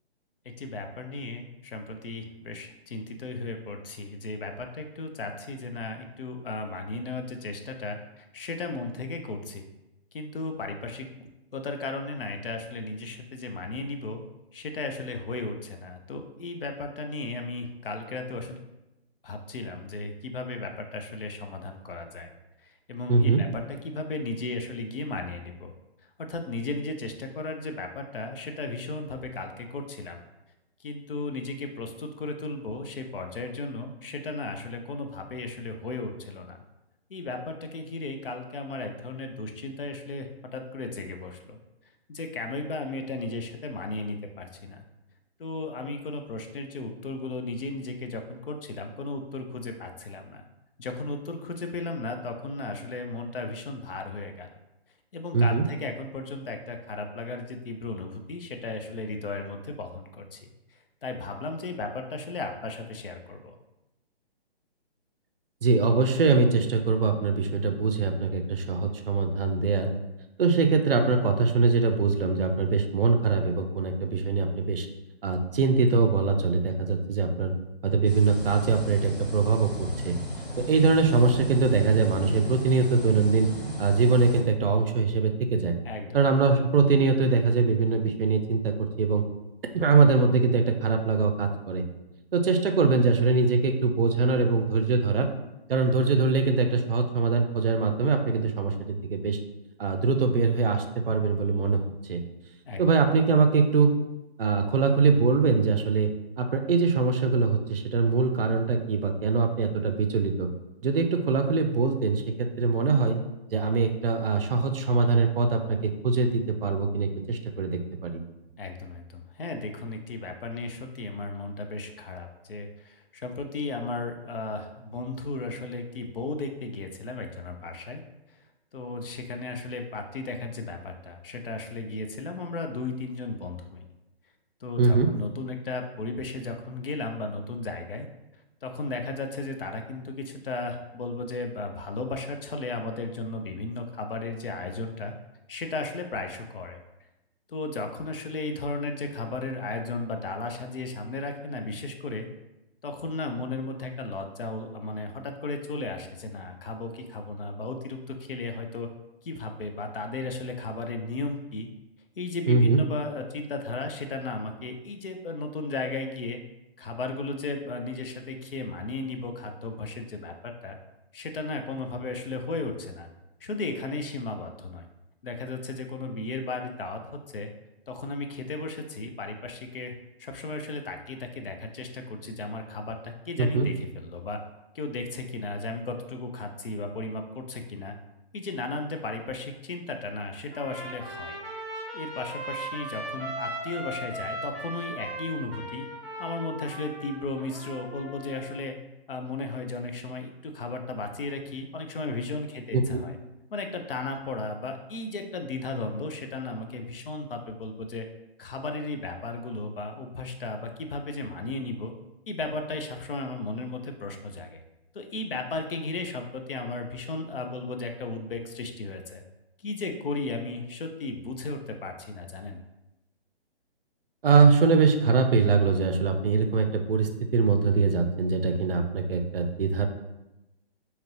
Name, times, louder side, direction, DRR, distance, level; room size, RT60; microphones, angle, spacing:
voice 1, 0.4-9.7 10.1-14.2 14.5-18.6 19.2-22.3 22.6-25.7 26.2-30.2 30.8-36.6 37.1-41.6 42.1-44.8 45.4-50.4 50.8-54.5 55.1-63.6 85.9-86.2 102.7-102.8 118.6-128.0 128.3-128.4 128.7-133.9 134.6-138.1 138.6-145.1 145.5-146.8 147.5-152.3 152.8-158.9 159.2-161.7 162.2-166.4 166.8-170.8 171.1-173.1 173.4-174.9 175.2-177.5 177.9-179.9 180.2-184.4 184.7-187.9 188.3-191.4 191.9-195.9 196.2-198.7 199.1-203.2 203.5-208.1 208.4-211.9 212.3-214.6 214.9-219.2 219.6-222.6, left 3 dB, 60° left, 5 dB, 0.5 m, -35 dB
voice 2, 23.1-23.4 55.3-55.6 65.6-69.9 70.4-74.9 75.2-77.5 77.8-80.2 80.6-83.5 83.8-85.8 86.1-89.2 89.7-91.9 92.3-95.3 95.7-99.4 99.8-102.2 102.8-103.9 104.4-106.1 106.4-110.5 110.8-113.2 113.5-118.2 134.8-135.1 162.5-162.8 183.4-183.7 202.7-203.0 224.2-229.9, right 4 dB, 60° right, 6 dB, 0.5 m, -23 dB
sound 1, 78.0-84.4, left 1 dB, 80° left, 1.2 m, -35 dB
Trumpet, 190.5-198.6, right 1 dB, 5° left, 0.5 m, -38 dB
2.8 x 2.4 x 3.1 m, 0.97 s
figure-of-eight pair, 135°, 32 cm